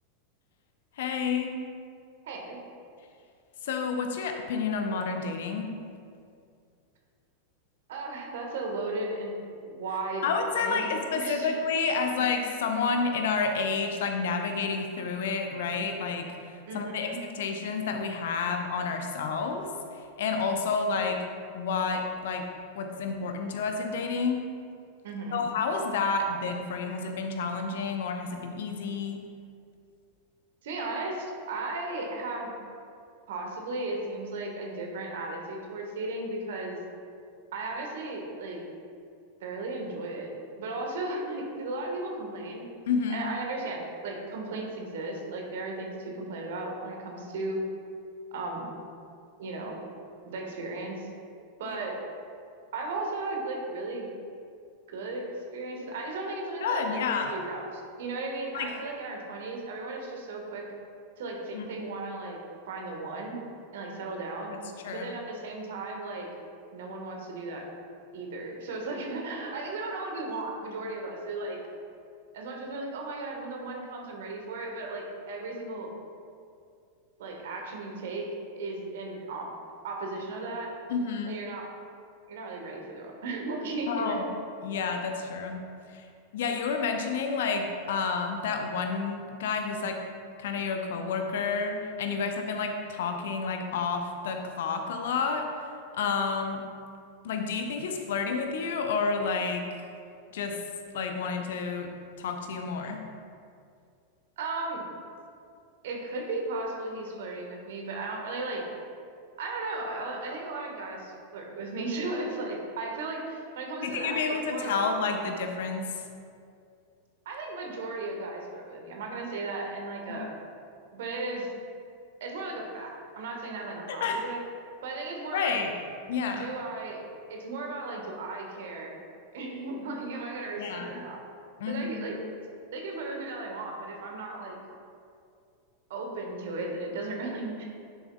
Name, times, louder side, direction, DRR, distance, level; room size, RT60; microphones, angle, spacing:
voice 1, 1.0-1.5 3.6-5.7 10.2-17.1 17.3-21.2 21.5-22.5 22.7-24.4 25.3-29.2 42.9-43.3 51.7-51.8 56.6-57.3 58.5-58.7 61.5-61.7 64.5-64.6 64.8-65.1 80.9-81.3 83.9-84.3 84.6-85.6 85.9-86.1 86.3-90.0 90.4-96.6 97.2-99.8 100.3-100.6 100.9-101.9 102.2-103.0 113.8-116.0 120.1-120.2 123.9-124.2 125.3-125.7 126.1-126.5 130.6-130.9 131.6-132.2, left 5 dB, 55° left, 5 dB, 0.7 m, -30 dB
voice 2, 2.2-2.6 7.9-10.8 11.2-11.6 16.6-17.2 25.0-25.5 30.6-32.5 33.3-36.8 37.5-38.6 39.4-40.3 40.6-42.6 43.1-47.6 48.3-48.7 49.4-49.8 50.3-51.1 51.6-52.0 52.7-54.1 54.9-60.6 61.2-62.4 62.7-63.4 63.7-64.6 64.9-66.3 66.7-67.7 68.1-71.6 72.3-75.9 77.2-78.3 78.5-79.5 79.8-80.7 81.3-81.7 82.3-84.2 104.4-104.8 105.8-108.6 109.4-114.9 117.2-120.3 120.9-121.5 122.2-124.4 124.8-125.6 126.4-127.0 127.3-129.0 129.3-131.2 131.7-132.2 132.7-134.6 135.9-137.6, right 2 dB, 55° right, 1 dB, 1.4 m, -35 dB
10.5 x 6.9 x 2.3 m, 2.4 s
figure-of-eight pair, 90°, 0 cm